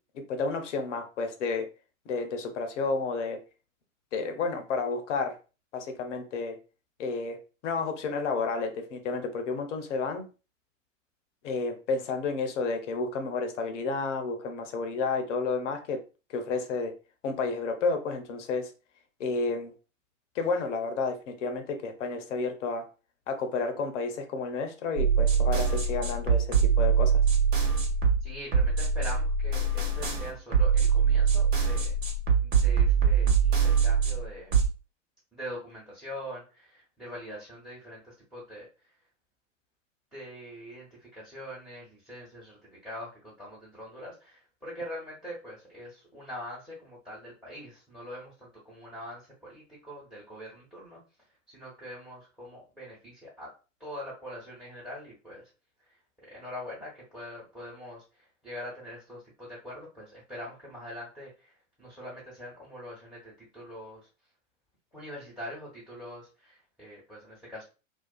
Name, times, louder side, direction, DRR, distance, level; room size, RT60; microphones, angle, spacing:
voice 1, 0.1-1.7 2.1-3.4 4.1-5.4 5.7-6.6 7.0-7.4 7.6-10.2 11.4-16.0 16.3-16.9 17.2-18.7 19.2-19.7 20.3-22.8 23.3-27.2, left 4 dB, 65° left, 6 dB, 0.7 m, -31 dB
sound 1, 25.0-34.7, right 6 dB, 65° right, 1.1 m, -23 dB
voice 2, 28.2-31.9 32.4-34.5 35.3-38.7 40.1-42.6 42.8-51.0 51.5-53.5 53.8-55.5 56.3-61.5 61.8-64.1 64.9-67.6, equal, ahead, -7 dB, 0.9 m, -43 dB
2.4 x 2.3 x 2.2 m, 0.32 s
hypercardioid pair, 100°, 39 cm